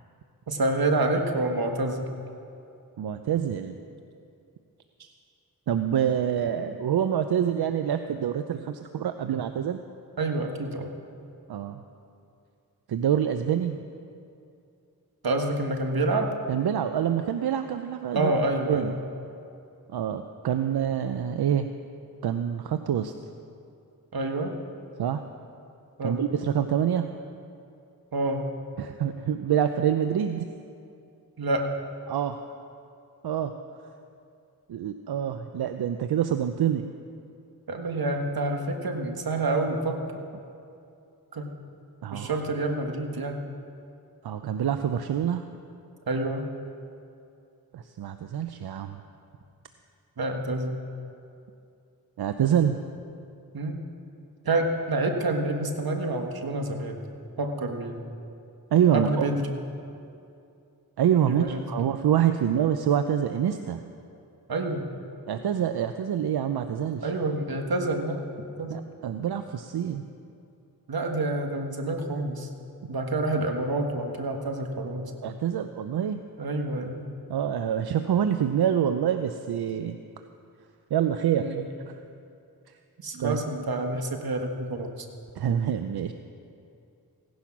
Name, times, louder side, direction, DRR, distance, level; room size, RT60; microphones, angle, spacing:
voice 1, 0.5-2.1 10.2-10.9 15.2-16.3 18.1-19.0 24.1-24.5 26.0-26.2 28.1-28.5 31.4-31.7 37.7-40.0 41.3-41.5 42.1-43.4 46.1-46.5 50.2-50.8 53.5-53.8 54.4-57.0 57.4-58.0 58.9-59.5 61.3-61.6 64.5-64.9 67.0-68.8 70.9-72.5 72.9-75.1 76.4-77.0 81.4-81.6 83.0-85.1, right 2 dB, 70° right, 4 dB, 1.5 m, -28 dB
voice 2, 3.0-3.8 5.0-5.1 5.7-9.8 11.5-11.8 12.9-13.8 16.5-18.3 18.7-18.9 19.9-21.6 22.2-23.1 25.0-25.2 26.0-27.1 28.8-30.5 32.1-32.4 33.2-33.5 34.7-36.9 42.0-42.4 44.2-45.4 47.7-49.0 52.2-52.7 58.7-59.3 61.0-63.8 65.3-67.1 68.7-70.1 75.2-76.2 77.3-80.0 80.9-82.0 83.2-83.4 85.4-86.1, right 9 dB, 90° right, 8 dB, 0.5 m, -26 dB
16.5 x 10.5 x 5.9 m, 2.6 s
cardioid pair, 55°, 37 cm